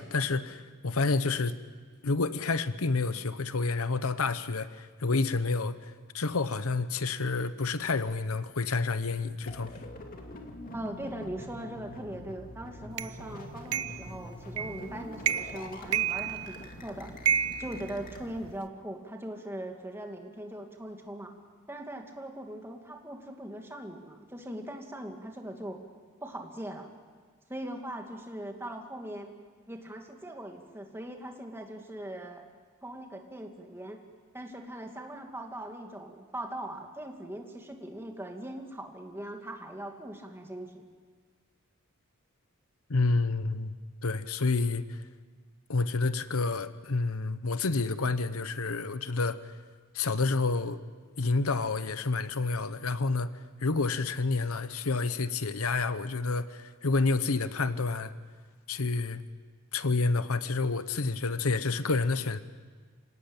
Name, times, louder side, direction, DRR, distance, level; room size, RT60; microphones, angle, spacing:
voice 1, 0.0-1.5 2.0-5.8 6.1-9.7 42.9-43.7 44.0-45.0 45.7-49.4 49.9-50.8 51.2-53.3 53.6-58.1 58.7-59.2 59.7-62.4, left 3 dB, 80° left, 13 dB, 1.0 m, -29 dB
sound 1, 9.4-18.3, left 1 dB, 40° left, 2.5 m, -45 dB
voice 2, 10.7-17.1 17.6-21.3 21.7-25.8 26.2-26.9 27.5-29.3 29.7-32.4 32.8-34.0 34.3-40.8, right 1 dB, 10° right, 3 dB, 2.3 m, -40 dB
sound 2, 13.0-13.1 13.7-14.1 14.6-14.9 15.2-15.6 15.9-16.7 17.3-18.5, right 8 dB, 90° right, 0.7 m, -30 dB
26.0 x 18.0 x 8.9 m, 1.5 s
head